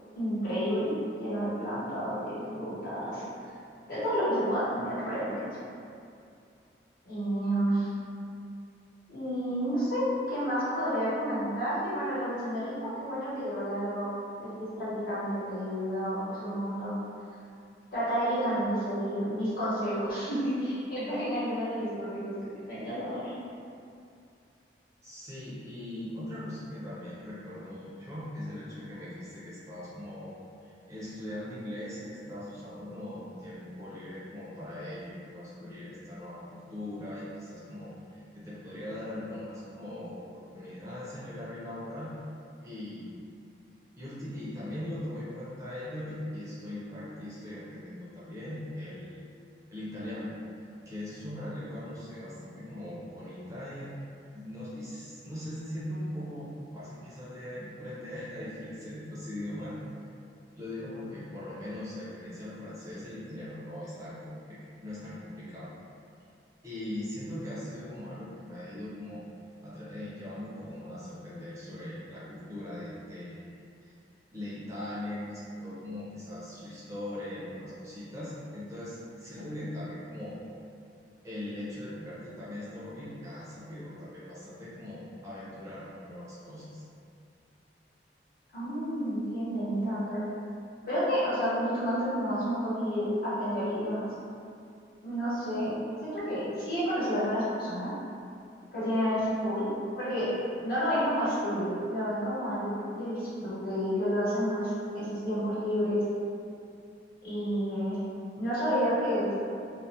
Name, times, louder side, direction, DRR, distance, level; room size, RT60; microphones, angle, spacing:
voice 1, 0.1-0.9 1.2-3.2 3.9-5.4 7.0-7.9 9.1-14.1 14.4-16.9 17.9-23.3 88.5-90.2 90.8-94.1 95.0-95.7 96.0-97.9 98.7-99.7 100.0-100.3 100.6-106.0 107.2-108.0 108.3-109.3, equal, 55° left, -12 dB, 1.0 m, -30 dB
voice 2, 25.0-30.3 30.6-42.1 42.6-43.3 44.0-49.3 49.7-50.3 50.9-54.0 54.3-59.8 60.5-65.7 66.6-69.2 69.6-73.5 73.8-73.9 74.3-80.4 81.2-86.8, left 1 dB, 20° right, -10 dB, 0.5 m, -40 dB
2.3 x 2.1 x 2.6 m, 2.5 s
head